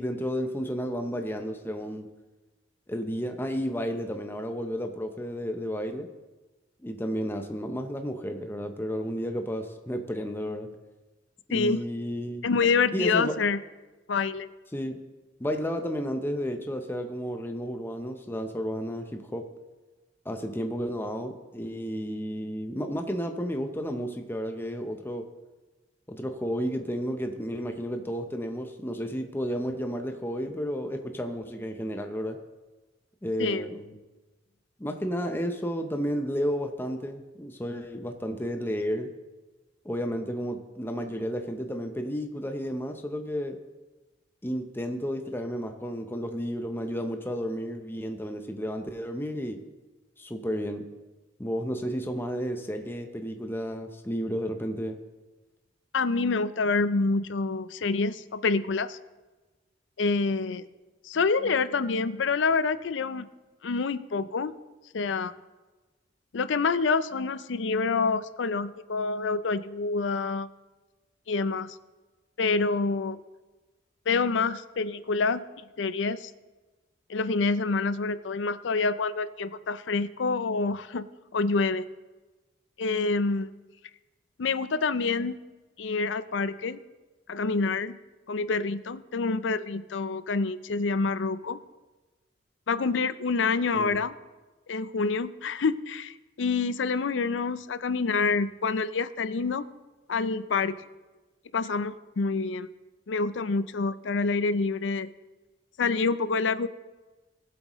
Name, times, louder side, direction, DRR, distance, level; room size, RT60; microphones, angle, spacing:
voice 1, 0.0-2.1 2.9-6.1 6.8-10.7 11.5-12.5 12.9-13.3 14.7-15.0 15.4-19.4 20.2-25.3 26.1-32.4 33.2-33.9 34.8-39.1 39.8-43.6 44.4-49.6 50.2-50.9 51.4-55.0 93.7-94.0, equal, 10° left, 6 dB, 0.7 m, -32 dB
voice 2, 11.5-11.8 12.4-13.6 14.1-14.5 33.4-33.7 55.9-59.0 60.0-60.6 61.0-63.3 63.6-64.5 64.9-65.3 66.3-70.5 71.3-71.8 72.4-73.2 74.1-75.5 75.8-76.3 77.1-81.1 81.3-81.8 82.8-83.5 84.4-85.4 85.8-86.8 87.3-88.0 88.3-91.6 92.7-94.1 94.7-99.6 100.1-100.7 101.5-102.7 103.1-105.1 105.8-106.7, left 4 dB, 75° left, 15 dB, 0.5 m, -27 dB
19.5 x 7.9 x 3.1 m, 1.2 s
head